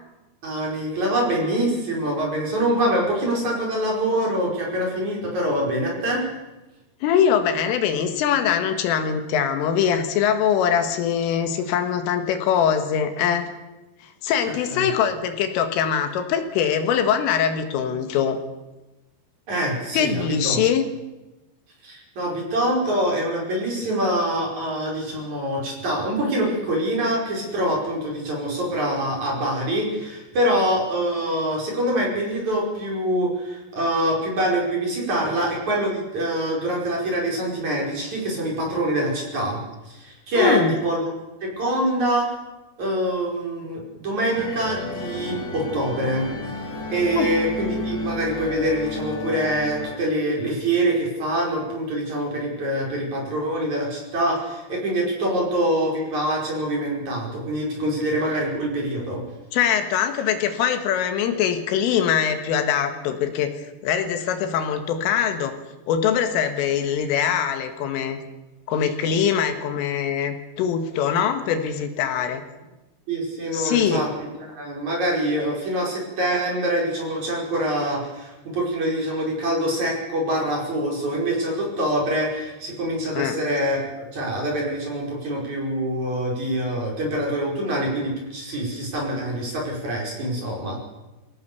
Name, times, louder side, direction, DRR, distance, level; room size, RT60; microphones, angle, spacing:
voice 1, 0.4-6.2 14.7-14.9 19.5-20.6 21.8-39.6 39.9-41.0 41.4-42.3 42.8-46.3 46.9-59.2 73.1-74.3 74.5-90.8, right 1 dB, 35° right, -2 dB, 6.2 m, -25 dB
voice 2, 7.0-13.5 14.2-18.4 19.9-20.9 40.4-40.7 47.2-47.3 59.5-65.5 65.9-68.2 68.7-72.4 73.5-74.0 83.2-83.4, left 8 dB, 85° left, 7 dB, 4.2 m, -22 dB
sound 1, 44.3-50.0, left 2 dB, 30° left, 1.8 m, -32 dB
24.0 x 17.0 x 7.0 m, 1.1 s
omnidirectional pair, 5.7 m